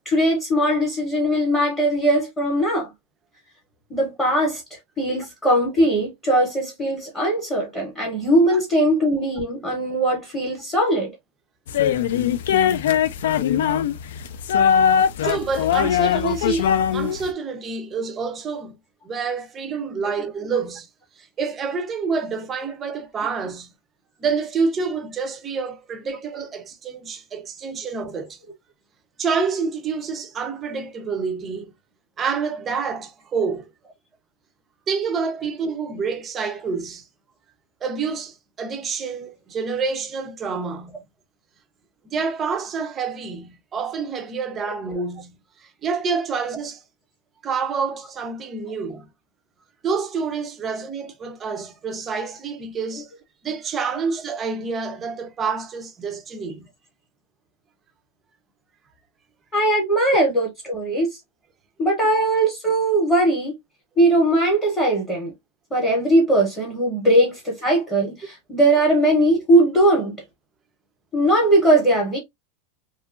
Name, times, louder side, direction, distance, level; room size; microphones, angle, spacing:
voice 1, 0.0-2.9 3.9-11.1 59.5-61.1 61.8-63.5 64.0-65.3 65.7-70.2 71.1-72.2, right 1 dB, 10° left, 0.8 m, -20 dB
sound 1, 11.7-17.3, left 8 dB, 85° left, 0.3 m, -20 dB
voice 2, 15.2-18.8 19.0-20.9 21.2-23.7 24.2-28.4 29.2-31.7 32.2-33.7 34.9-37.1 37.8-41.0 42.1-46.8 47.4-49.1 49.8-53.1 53.4-56.7, right 5 dB, 15° right, 0.4 m, -28 dB
2.7 x 2.3 x 2.3 m
supercardioid pair, 175°, 0 cm